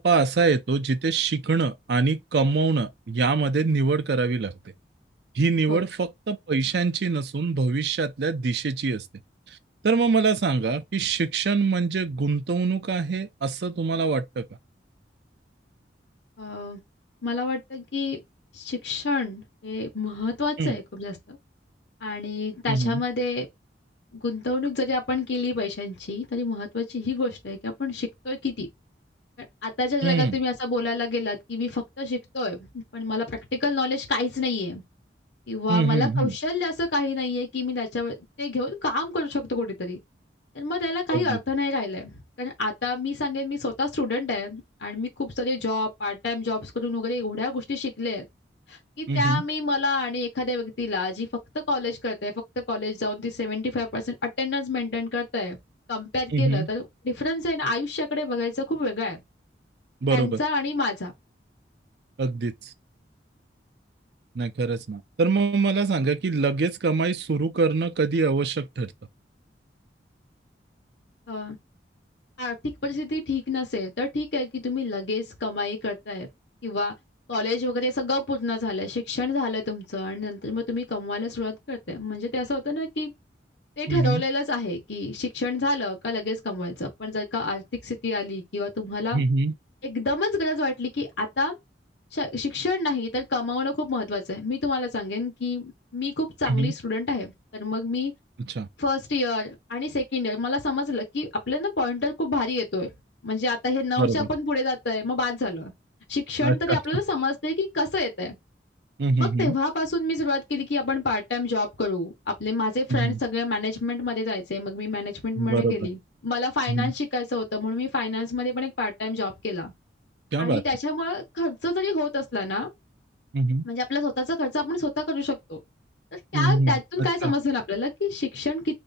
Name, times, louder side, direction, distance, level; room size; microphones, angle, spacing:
voice 1, 0.0-4.5 5.4-9.0 9.8-14.5 20.6-20.8 22.7-23.0 30.0-30.4 35.7-36.4 41.1-41.4 49.1-49.4 56.3-56.7 60.0-60.4 62.2-62.5 64.4-68.9 83.9-84.2 89.1-89.5 96.5-96.7 98.5-98.7 104.0-104.3 106.4-106.8 109.0-109.5 112.9-113.2 115.4-115.8 116.7-116.9 120.3-120.6 123.3-123.7 126.3-127.3, right 4 dB, 65° right, 0.5 m, -24 dB
voice 2, 16.4-16.8 17.2-18.2 18.5-21.4 22.0-23.5 24.1-28.7 29.6-34.8 35.5-40.0 40.5-48.2 48.7-51.3 51.5-55.6 55.9-59.2 60.1-61.1 71.3-71.6 72.4-76.3 76.6-76.9 77.3-83.1 83.8-89.2 89.8-91.6 92.1-98.1 98.8-102.9 103.2-105.7 106.1-108.4 109.2-119.7 120.4-122.7 123.6-125.6 126.1-128.8, left 2 dB, 75° left, 0.9 m, -28 dB
3.2 x 2.7 x 4.0 m
head